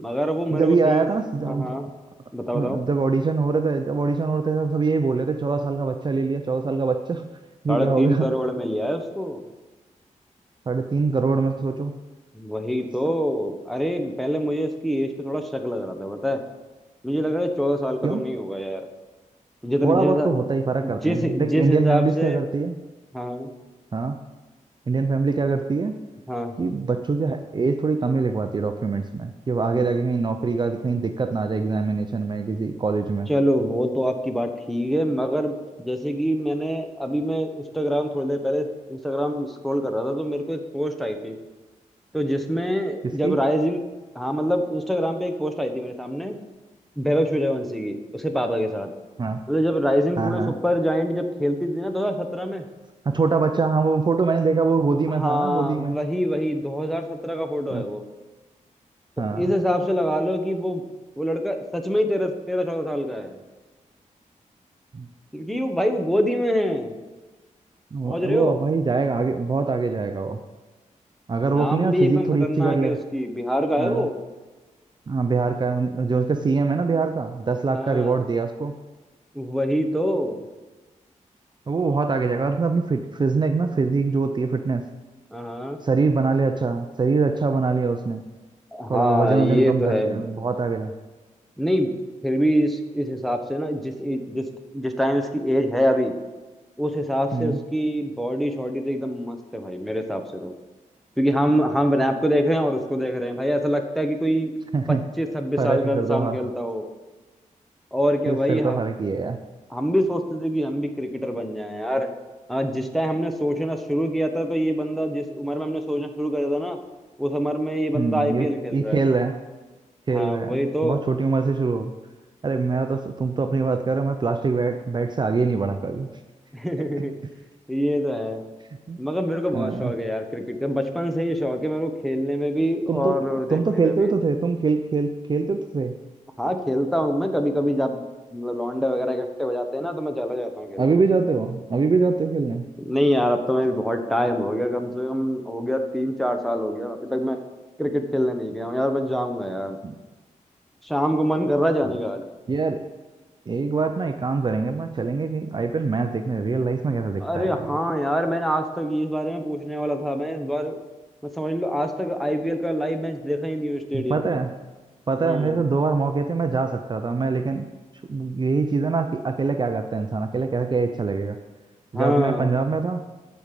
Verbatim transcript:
मगर वो मेरे जब को ये आया था ना, हाँ हाँ, जब बताओ बताओ। जब ऑडिशन हो रहे थे जब ऑडिशन हो रहे थे तब सब यही बोल रहे थे, चौदह साल का बच्चा ले लिया, चौदह साल का बच्चा। ये साढ़े क्या हो तीन गया। करोड़ में लिया है उसको। साढ़े तीन करोड़ में सोचो। वही तो। अरे पहले मुझे इसकी एज पे थोड़ा शक लग रहा था, पता है। मुझे लगा चौदह साल का तो क्यों? नहीं होगा यार। जितने थोड़ा बहुत तो होता ही, फर्क करता जिस है, देख जिस इंडियन हिसाब फैमिलीज से। क्या करती है। हाँ हाँ, इंडियन फैमिली क्या करती है कि हाँ बच्चों की एज थोड़ी कम ही लिखवाती है डॉक्यूमेंट्स में, कि वो आगे जाके कहीं नौकरी का कहीं दिक्कत ना आ जाए एग्जामिनेशन में किसी कॉलेज में। चलो वो तो आपकी बात ठीक है, मगर जैसे कि मैंने अभी मैं इंस्टाग्राम थोड़ी देर पहले इंस्टाग्राम स्क्रॉल कर रहा था, तो मेरे को एक पोस्ट आई थी, तो जिसमें किसकी? जब राइजिंग, हाँ मतलब इंस्टाग्राम पे एक पोस्ट आई थी मेरे सामने, वैभव सूर्यवंशी की, उसके पापा के साथ। हाँ मतलब जब राइजिंग हाँ पुणे हाँ सुपर जायंट जब खेलती थी ना दो हज़ार सत्रह में। हाँ, छोटा बच्चा, हाँ वो फोटो मैंने देखा, वो गोदी में था ना, गोदी हाँ में। वही वही दो हज़ार सत्रह का फोटो है हाँ वो। तो इस हाँ। हिसाब से लगा लो कि वो वो लड़का सच में ही तेरह तेरह चौदह साल का है, क्योंकि वो भाई वो गोदी में है। वो, समझ रहे हो। वो भाई जाएगा आगे, बहुत आगे जाएगा वो, अगर वो अपनी नाम ना भी एकदम फिजिक थोड़ी अच्छी कर खतरनाक है ले। उसकी, बिहार का है वो। हाँ हाँ, बिहार का है, जो उसका सीएम है ना बिहार का, दस लाख का हाँ रिवॉर्ड दिया उसको। वही तो। तो वो बहुत आगे जाएगा, उसने अपनी फिट फिजनेक ना, फिजिक जो होती है फिटनेस, हाँ शरीर बना लिया, अच्छा शरीर अच्छा बना लिया उसने, थोड़ा हाँ वजन वजन ये कम तो है। कर लिया, बहुत आगे जाएगा। नहीं, फिर भी इस इस हिसाब से ना, जिस जिस जिस टाइम इसकी एज है अभी, उस हिसाब से हम्म। उसकी बॉडी शॉडी तो एकदम मस्त है भाई मेरे हिसाब से तो। क्योंकि हम हम रैप को देख रहे हैं और उसको देख रहे हैं भाई, ऐसा लगता है कि कोई पच्चीस छब्बीस साल फर्क का इंसान तो खेलता हो। और क्या भाई, फिर तो हम फर्क ही है यार। हम भी सोचते थे कि हम भी क्रिकेटर बन जाएं यार। आज जिस टाइम हमने सोचना शुरू किया था, तो ये बंदा जिस उम्र में हमने सोचना शुरू किया था ना, उस उम्र में ये बंदा हम्म, ये आईपीएल खेल ये रहा है। खेल रहा है, खेल हाँ रहा वही है तो। बहुत छोटी उम्र से शुरू हो। अरे मैं तो, तुम तो अपनी बात कर रहे हो, मैं प्लास्टिक बैट बैट से आगे ही नहीं बढ़ा कभी। ये तो है, मगर मेरे को बहुत शौक हाँ। है यार क्रिकेट का, बचपन से ही शौक है मेरे को, खेलने में भी तुम तो और तुम तो देखने में खेलते भी। ही तो थे, तुम खेल खेल खेलते तो थे। हाँ खेलता हूँ मैं कभी कभी, जब मतलब लौंडे वगैरह इकट्ठे हो जाते हैं ना, तो मैं चला जाता हूँ अभी खेलने। भी जाते हो? अभी भी जाते हो खेलने? नहीं यार, अब तो मैं बहुत टाइम हो गया, कम से कम हो गया तीन चार साल हो गया, अभी तक मैं क्रिकेट खेलने नहीं गया हूँ यार। मैं जाऊँगा यार, शाम को मन कर रहा है जाने का आज। यार एक बार ना, एक काम करेंगे, अपन चलेंगे कि आईपीएल मैच देखने, रियल लाइफ में कैसा दिखता अरे है आईपीएल। हाँ यार, मैंने आज तक इस बारे में पूछने वाला था, मैं इस बार, मैं समझ लो आज तक आईपीएल का लाइव मैच देखा ही नहीं हूँ स्टेडियम पता में। है, पता है मेरे हम्म। को दो बार मौके थे, मैं जा सकता था मैं, लेकिन यही चीज़ है ना कि अकेले क्या करता है इंसान, अकेले क्या क्या अच्छा लगेगा। जब मैं हाँ पंजाब में था,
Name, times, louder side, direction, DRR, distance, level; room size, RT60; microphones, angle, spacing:
voice 1, 0.0-1.1 1.5-1.9 2.3-2.8 7.7-9.4 12.3-16.4 17.0-18.9 19.6-20.5 20.8-22.4 23.1-23.5 26.3-26.5 33.3-41.4 42.1-43.8 44.1-46.4 47.0-48.9 49.5-52.7 55.1-58.0 59.3-60.8 61.2-63.4 65.3-67.0 68.1-68.6 71.4-74.2 77.7-78.2 79.3-80.4 85.3-85.8 88.7-90.2 91.6-91.9 92.2-94.4 94.7-96.1 96.8-100.5 101.2-104.5 104.9-106.9 107.9-108.8 109.7-112.1 112.5-116.8 117.2-119.0 120.1-121.0 126.5-127.1 127.7-128.4 129.0-134.1 136.4-138.0 138.3-141.0 142.8-147.4 147.8-149.8 150.8-152.2 157.2-160.8 161.2-164.4 165.2-165.6 171.9-172.5, equal, ahead, 5 dB, 1.0 m, -25 dB
voice 2, 0.5-1.9 2.5-7.3 7.6-8.3 10.7-11.9 13.1-13.2 18.0-18.2 19.8-22.7 23.9-24.2 24.9-26.0 26.6-33.3 43.0-43.4 49.2-49.4 50.2-50.5 53.1-56.0 57.7-57.9 59.2-59.5 64.9-65.1 67.9-70.4 71.3-73.0 73.8-74.1 75.1-78.8 81.7-84.8 85.8-88.2 88.9-90.9 97.3-97.6 104.7-105.0 105.6-106.4 108.3-109.4 117.9-119.4 120.1-121.9 122.4-126.1 128.9-129.0 129.5-129.9 132.9-133.2 133.5-136.0 140.8-142.7 149.8-149.9 152.5-152.8 153.5-157.8 163.9-164.5 165.1-167.7 168.1-171.4 171.9-173.0, right 4 dB, 35° right, 7 dB, 0.5 m, -23 dB
10.0 x 5.3 x 7.6 m, 1.2 s
wide cardioid pair, 105°, 13 cm